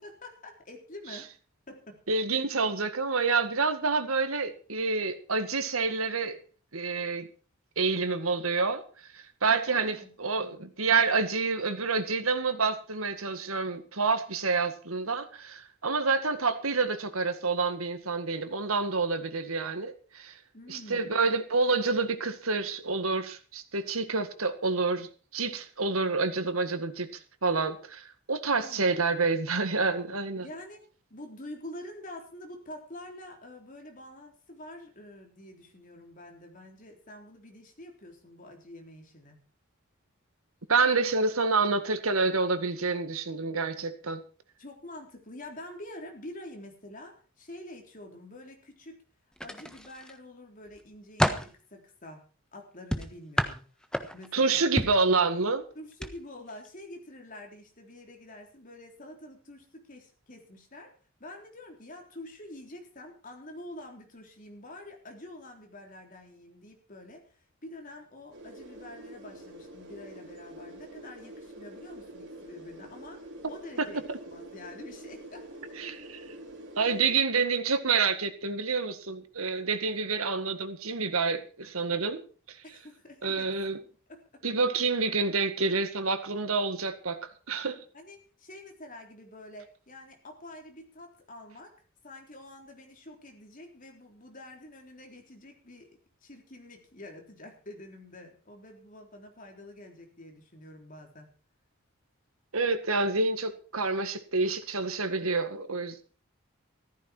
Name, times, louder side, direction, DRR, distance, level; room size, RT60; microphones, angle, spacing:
voice 1, 0.0-1.3 1.7-2.0 9.7-10.6 20.5-21.1 28.5-28.9 30.4-30.8 31.1-39.4 44.6-49.0 49.4-52.3 52.5-53.6 54.1-54.6 55.7-60.9 61.2-75.5 82.6-83.6 84.1-84.4 87.9-91.7 92.0-101.3, left 1 dB, 40° left, 2 dB, 3.8 m, -47 dB
voice 2, 2.1-6.4 6.7-7.3 7.8-8.8 9.1-20.3 20.7-25.1 25.3-27.1 27.4-30.5 40.7-44.2 54.3-55.6 73.8-74.2 75.8-76.2 76.8-82.2 82.5-82.6 83.2-83.8 84.4-87.8 102.5-106.0, right 4 dB, 85° right, 9 dB, 1.9 m, -28 dB
sound 1, 49.4-50.2 50.7-51.5 52.9-54.3 54.8-55.1 55.9-56.1 56.5-56.7, equal, 5° left, 1.3 m, -30 dB
sound 2, 68.3-77.1, right 1 dB, 55° right, 3.8 m, -46 dB
14.5 x 14.0 x 4.5 m, 0.38 s
head